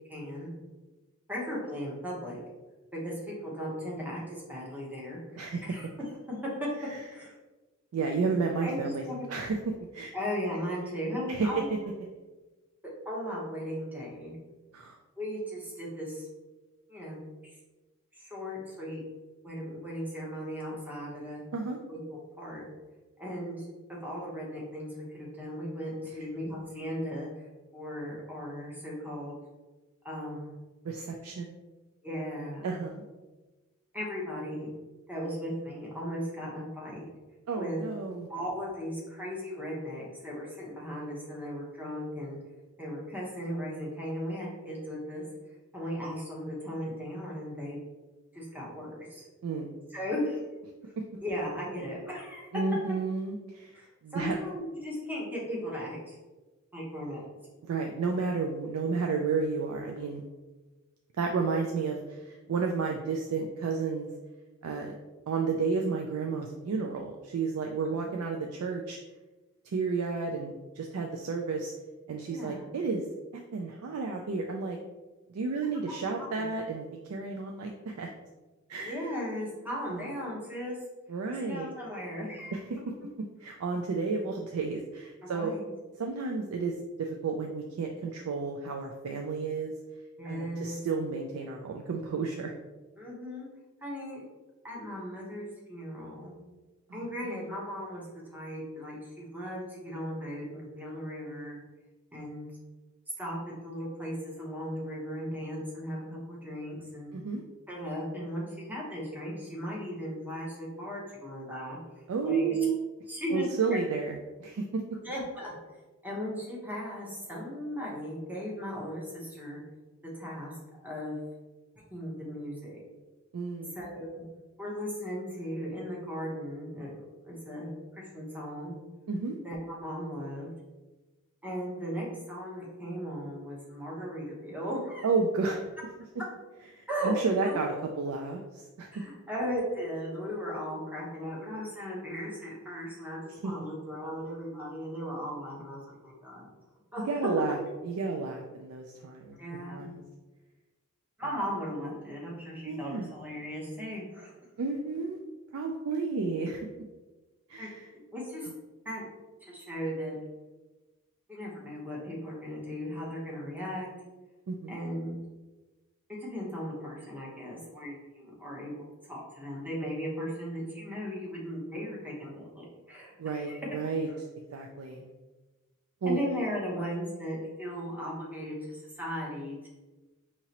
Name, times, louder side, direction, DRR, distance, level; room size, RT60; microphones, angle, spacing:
voice 1, 0.1-0.5 1.3-2.4 2.9-5.9 6.3-6.7 7.1-7.3 8.6-9.4 10.1-11.7 13.0-14.4 15.2-16.3 16.9-17.2 17.4-17.5 18.1-19.0 19.4-21.4 21.9-22.0 22.4-22.7 23.2-27.3 27.7-29.3 30.0-30.5 32.0-32.7 33.9-34.7 35.1-37.1 37.6-37.8 38.3-42.4 42.8-45.2 45.7-47.8 48.3-49.3 49.9-50.4 51.1-52.5 53.7-56.2 56.7-57.3 67.8-68.1 72.3-72.7 76.4-76.5 78.8-80.8 81.4-82.6 85.2-85.7 90.2-90.8 93.0-93.5 93.8-94.2 94.6-96.4 96.9-101.6 102.1-102.5 103.2-103.4 103.6-107.1 107.7-111.8 112.2-112.6 113.1-113.5 115.0-115.5 116.0-119.6 120.1-120.5 120.8-121.2 121.9-122.8 123.7-124.2 124.6-127.0 127.2-128.8 129.4-130.5 131.4-135.1 136.9-137.2 137.4-137.5 138.9-146.5 146.9-147.0 149.3-149.9 151.2-154.3 157.6-157.7 158.1-158.5 158.8-159.0 159.4-160.2 161.3-163.9 164.7-165.2 166.1-173.7 176.0-179.7, equal, 10° right, -4 dB, 1.0 m, -37 dB
voice 2, 7.9-9.0 9.3-9.6 9.9-10.1 11.3-11.6 14.7-15.0 21.5-21.8 30.8-31.6 32.6-33.0 37.5-38.3 49.4-49.7 52.5-53.7 54.0-54.3 57.6-60.2 61.2-64.1 64.6-64.9 65.3-69.0 69.6-71.7 72.1-73.0 73.3-74.8 75.3-78.1 78.7-79.1 79.9-80.0 81.1-81.7 82.5-82.6 83.4-85.5 86.0-86.7 87.0-89.7 90.2-92.5 96.9-97.5 107.1-107.4 112.1-112.8 113.3-114.8 123.3-123.8 129.1-129.4 135.0-135.6 136.7-139.0 143.4-143.5 147.1-147.6 147.8-149.4 149.7-150.0 152.6-153.1 154.6-155.2 155.5-156.6 157.5-157.8 164.5-164.8 173.2-174.1 174.5-175.0 176.0-176.2, right 4 dB, 85° right, 2 dB, 0.4 m, -32 dB
4.8 x 2.9 x 2.9 m, 1.2 s
head